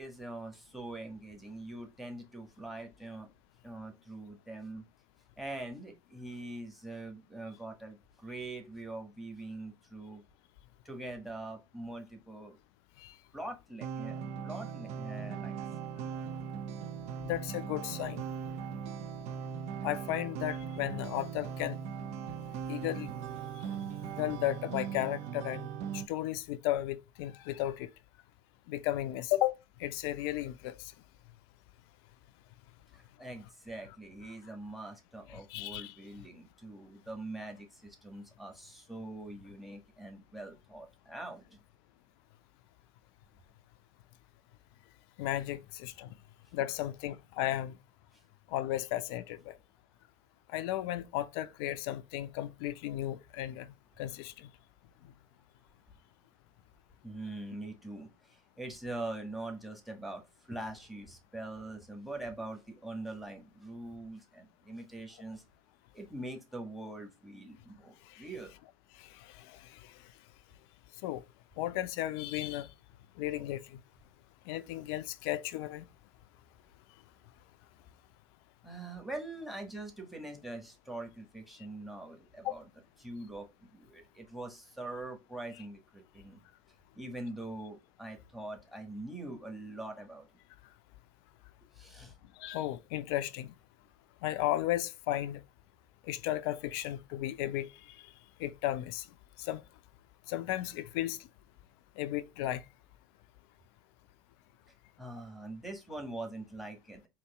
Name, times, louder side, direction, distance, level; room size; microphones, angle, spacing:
voice 1, 0.0-3.3 3.6-4.8 5.4-10.2 10.8-12.6 13.3-15.6 32.9-41.6 48.1-48.2 57.0-65.4 65.9-68.5 78.6-82.7 83.0-86.4 86.9-90.3 91.7-92.1 105.0-107.1, right 2 dB, ahead, 1.5 m, -43 dB
sound 1, 13.8-26.1, right 7 dB, 50° right, 0.6 m, -39 dB
voice 2, 17.2-18.2 19.8-21.8 22.7-23.1 23.6-23.7 24.1-27.9 28.7-29.5 29.8-30.9 35.3-35.9 45.2-46.1 46.5-47.8 48.5-49.6 50.5-54.5 68.1-68.2 69.0-69.8 71.0-71.2 71.6-72.7 73.2-73.8 74.5-75.8 82.4-82.5 92.4-93.5 94.2-95.4 96.0-98.0 98.4-99.1 99.4-99.6 100.3-101.2 102.0-102.6, left 14 dB, 60° left, 0.5 m, -34 dB
4.0 x 2.8 x 3.4 m
hypercardioid pair, 80°, 15 cm